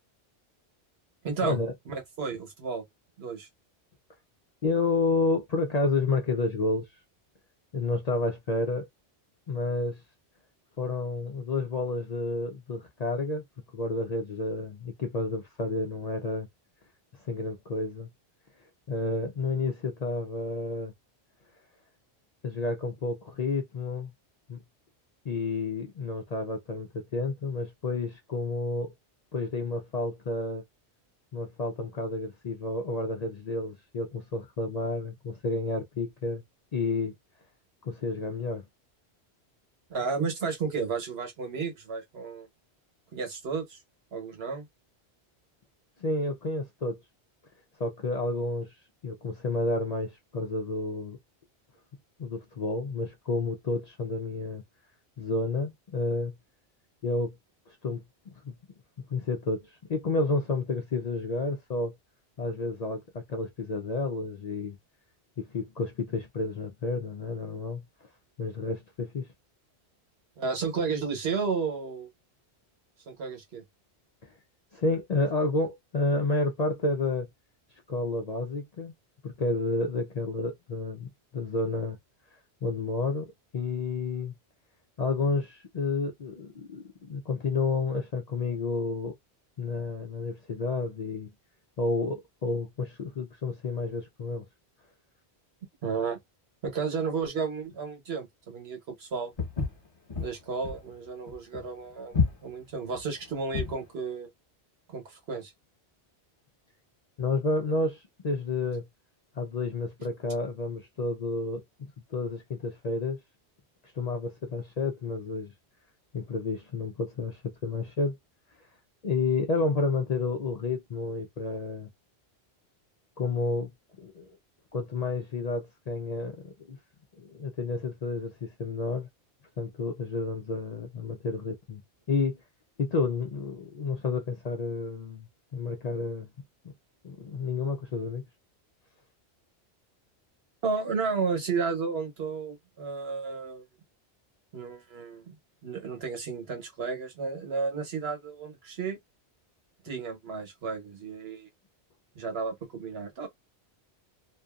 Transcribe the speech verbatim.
Então, Olha, como é que foi o futebol de hoje? eu por acaso hoje marquei dois golos. Eu não estava à espera, mas foram duas bolas de, de recarga, porque o guarda-redes da equipa adversária não era assim grande coisa. Uh, no início eu estava a jogar com pouco ritmo e não estava a estar muito atento, mas depois como depois dei uma falta uma falta um bocado agressiva ao ao guarda-redes deles e ele começou a reclamar, comecei a ganhar pica e comecei a jogar melhor. Ah, mas tu vais com o quê? Vais, vais com amigos? Vais com. Conheces todos? Alguns não? Sim, eu conheço todos, só que alguns eu comecei-me a dar mais por causa do, do futebol, mas como todos são da minha zona, eh, eu costumo conhecer todos. E como eles não são muito agressivos a jogar, só às vezes há há aquelas pisadelas e, e fico com os pitões presos na perna, não é normal, mas de resto foi fixe. Ah, são colegas do liceu ou são colegas de quê? Sim, eh, algum, a maior parte é da escola básica, porque é de- daquela da, da zona onde moro, e alguns eh, eh, continuam a estar comigo na, na universidade e, ou, ou cos- costumo sair mais vezes com eles. Ah, por acaso já não vou jogar mu- há muito tempo. Também ia com o pessoal da escola, mas já não vou jogar há, mu- há muito tempo. Vocês costumam ir com que, com que frequência? Nós, va- nós desde há dois meses para cá vamos todo, todas as quintas-feiras. Costumava ser às sete, mas hoje imprevisto não pode ser às sete, foi mais cedo. E é bom para manter o, o ritmo e para como quanto mais idade se ganha, a tendência de fazer exercício é menor, portanto ajuda-nos a, a manter o ritmo. E, e tu, n- não estás a pensar eh, em marcar eh, nenhuma com os teus amigos? Oh, não, a cidade onde estou. ah, não, não tenho assim tantos colegas. Na, na, na cidade onde cresci, tinha mais colegas e aí já dava para combinar. Então,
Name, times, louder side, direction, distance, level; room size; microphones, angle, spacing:
voice 1, 1.2-1.6 1.9-2.8 3.2-3.5 39.9-42.5 43.1-43.8 44.1-44.6 70.4-72.1 73.1-73.6 95.8-96.2 96.6-99.3 100.2-102.2 102.4-104.3 104.9-105.5 140.6-143.6 144.5-145.4 145.6-149.0 149.8-151.5 152.1-153.3, right 5 dB, 70° right, 1.2 m, -32 dB
voice 2, 4.6-6.9 7.7-8.9 9.5-10.0 10.8-13.4 13.7-16.5 17.2-18.1 18.9-20.9 22.4-24.1 24.5-24.6 25.2-28.9 29.3-30.6 31.3-36.4 36.7-37.1 37.8-38.6 46.0-47.0 47.8-48.7 49.0-51.2 52.2-54.6 55.2-56.3 57.0-57.3 57.7-58.5 59.1-61.9 62.4-64.8 65.4-67.8 68.4-69.3 74.2-74.3 74.7-77.3 77.9-78.9 79.2-82.0 82.6-84.3 85.0-89.1 89.6-91.3 91.8-94.5 107.2-108.8 109.3-113.2 113.9-115.5 116.1-118.2 119.0-121.9 123.2-123.7 124.0-124.4 124.7-126.8 127.2-129.1 129.6-131.8 132.1-132.4 132.8-136.3 136.6-136.7 137.0-138.2, left 3 dB, 50° left, 0.5 m, -30 dB
Walk footsteps, 99.4-103.9, left 5 dB, 35° left, 1.0 m, -30 dB
2.5 x 2.5 x 2.3 m
omnidirectional pair, 1.1 m